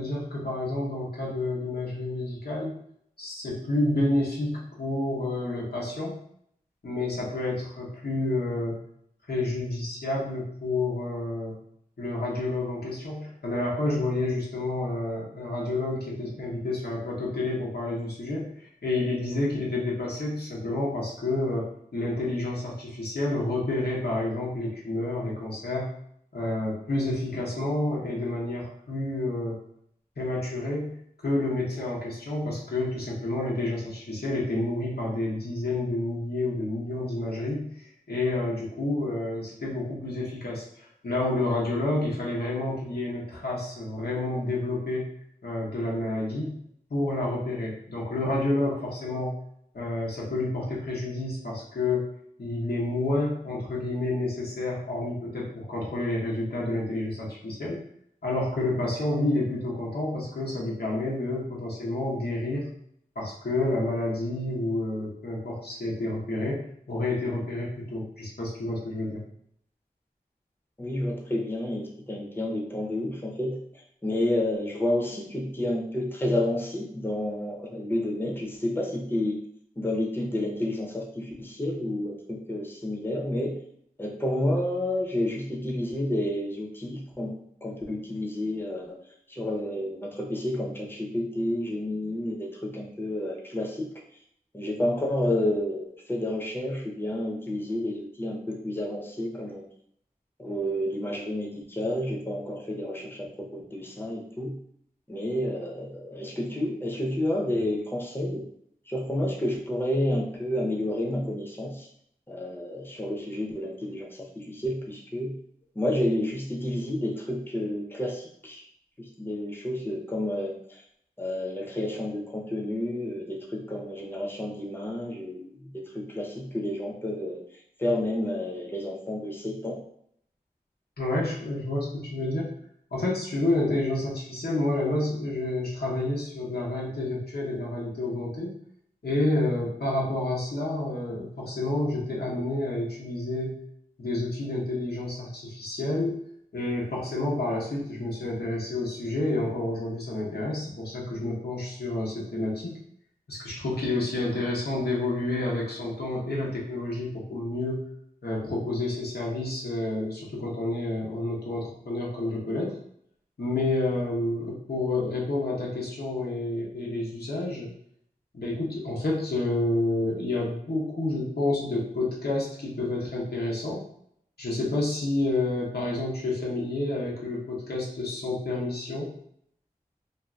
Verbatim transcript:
Dire que, par exemple, dans le cas de l'imagerie médicale, c'est plus bénéfique pour, heu, le patient, mais ça peut être plus, heu, préjudiciable pour, heu, le radiologue en question. La dernière fois, je voyais justement, heu, un radiologue qui était invité sur un plateau télé pour parler du sujet et il disait qu'il était dépassé tout simplement parce que, heu, l'intelligence artificielle repérait, par exemple, les tumeurs, les cancers, heu, plus efficacement et de manière plus, heu, prématurée que le médecin en question parce que, tout simplement, l'intelligence artificielle était nourrie par des dizaines de milliers ou de millions d'imageries et heu, du coup, heu, c'était beaucoup plus efficace. Là où le radiologue, il fallait vraiment qu'il y ait une trace vraiment développée, heu, de la maladie pour la repérer. Donc le radiologue, forcément, heu, ça peut lui porter préjudice parce qu'il est moins, entre guillemets, «nécessaire», hormis peut-être pour contrôler les résultats de l'intelligence artificielle. Alors que le patient, lui, il est plutôt content parce que ça lui permet de potentiellement guérir parce que la maladie ou, heu, peu importe ce qui a été repéré, aurait été repéré plus tôt. Je sais pas si tu vois ce que je veux dire? Oui, je vois très bien et c'est un gain de temps de ouf, en fait. Mais, heu, je vois aussi que tu es un peu très avancé dans, heu, le domaine. Je sais pas si tu es dans l'étude de l'intelligence artificielle ou un truc, heu, similaire, mais, heu, pour moi, j'ai juste utilisé des outils qu'on qu'on peut utiliser, heu, sur, heu, notre P C comme ChatGPT, Gemini et des trucs un peu, heu, classiques. J'ai pas encore, heu, fait des recherches ou bien utilisé des outils un peu plus avancés comme Heu, l'imagerie médicale, j'ai pas encore fait des recherches à propos de ça et tout, mais heu, est-ce que tu est-ce que tu as des conseils sur comment est-ce que je pourrais un peu améliorer ma connaissance, heu, sur le sujet de l'intelligence artificielle? Puisque moi, j'ai juste utilisé des trucs, heu, classiques, juste des choses, heu, comme, heu heu, la création de contenu, heu, des trucs comme la génération d'images et des trucs classiques que les gens peuvent, heu, faire, même, heu, les enfants de sept ans. Ouais, je je vois ce que tu veux dire. En fait, si tu veux, l'intelligence artificielle, moi, à la base, je je travaillais sur de la réalité virtuelle et de la réalité augmentée et heu, par rapport à cela, heu, forcément, j'étais amené à utiliser des outils d'intelligence artificielle et forcément, par la suite, je me suis intéressé au sujet et encore aujourd'hui, ça m'intéresse. C'est pour ça que je me penche sur, heu, cette thématique, parce que je trouve qu'il est aussi intéressant d'évoluer avec son temps et la technologie pour pour mieux heu, proposer ses services, heu, surtout quand on est, heu, en auto-entrepreneur comme je peux l'être. Mais, hem, pour, répondre à ta question et et les usages, bah, écoute, en fait, heu, il y a beaucoup, je pense, de podcasts qui peuvent être intéressants. Je sais pas si, heu, par exemple, tu es familier avec le podcast Sans permission?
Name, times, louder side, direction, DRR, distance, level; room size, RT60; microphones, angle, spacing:
voice 1, 0.0-2.8 3.2-6.2 6.8-8.8 9.3-11.6 12.0-18.5 18.8-25.9 26.3-29.6 30.2-31.0 31.2-37.7 38.1-45.1 45.4-46.6 46.9-49.3 49.7-52.0 52.4-57.8 58.2-62.7 63.2-66.6 66.9-69.2 131.0-132.5 132.9-138.5 139.0-143.6 144.0-146.2 146.5-152.8 153.3-157.8 158.2-162.8 163.4-167.7 168.3-173.8 174.4-179.1, left 2 dB, 90° left, -4 dB, 0.7 m, -29 dB
voice 2, 70.8-79.4 79.8-83.6 84.0-89.0 89.3-93.9 94.5-99.6 100.4-104.6 105.1-108.5 108.9-111.9 112.3-115.4 115.8-118.6 119.0-120.8 121.2-127.4 127.8-129.8, left 1 dB, 15° left, -1 dB, 0.5 m, -30 dB
2.6 x 2.3 x 2.2 m, 0.69 s
wide cardioid pair, 50°, 16 cm